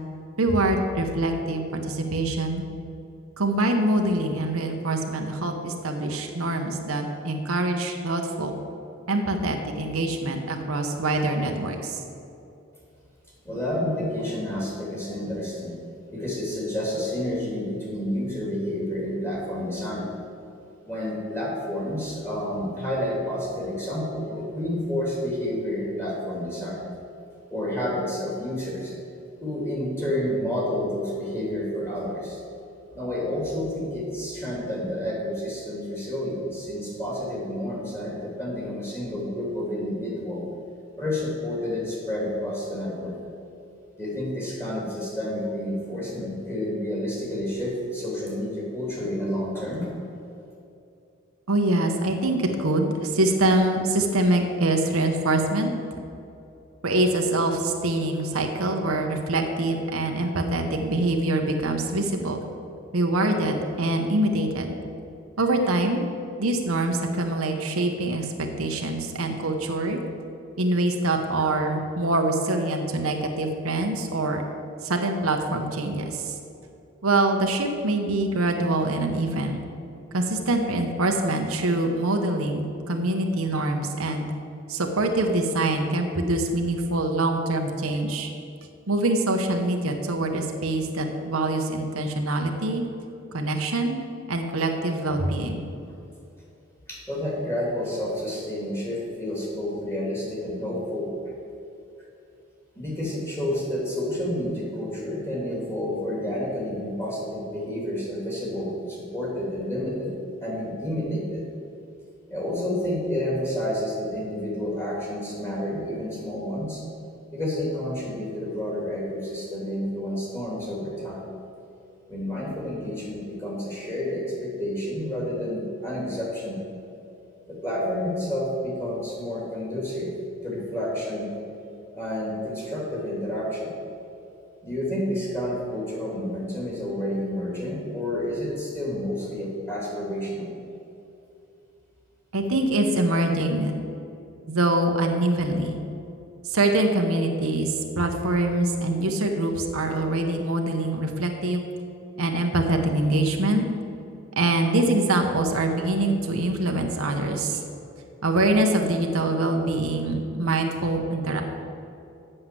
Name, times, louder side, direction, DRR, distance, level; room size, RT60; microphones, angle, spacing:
voice 1, 0.4-2.6 3.4-8.6 9.1-12.0 51.5-55.7 56.8-62.4 62.9-64.7 65.4-66.0 66.4-70.0 70.6-74.4 74.8-76.4 77.0-79.6 80.1-84.3 84.7-88.3 88.9-92.8 93.3-94.0 94.3-95.6 142.3-143.7 144.5-145.8 146.5-151.6 152.2-153.7 154.4-157.6 158.2-161.4, right 2 dB, 85° right, 4 dB, 1.0 m, -24 dB
voice 2, 13.4-15.7 16.1-20.0 20.9-26.8 27.5-28.9 29.4-32.4 32.9-40.4 41.0-43.1 44.0-49.9 96.9-101.1 102.8-110.1 110.4-111.4 112.3-116.8 117.3-121.2 122.1-126.6 127.5-130.1 130.4-131.3 131.9-133.7 134.6-140.5, left 1 dB, 10° left, -4 dB, 2.7 m, -29 dB
7.9 x 6.6 x 7.5 m, 2.7 s
head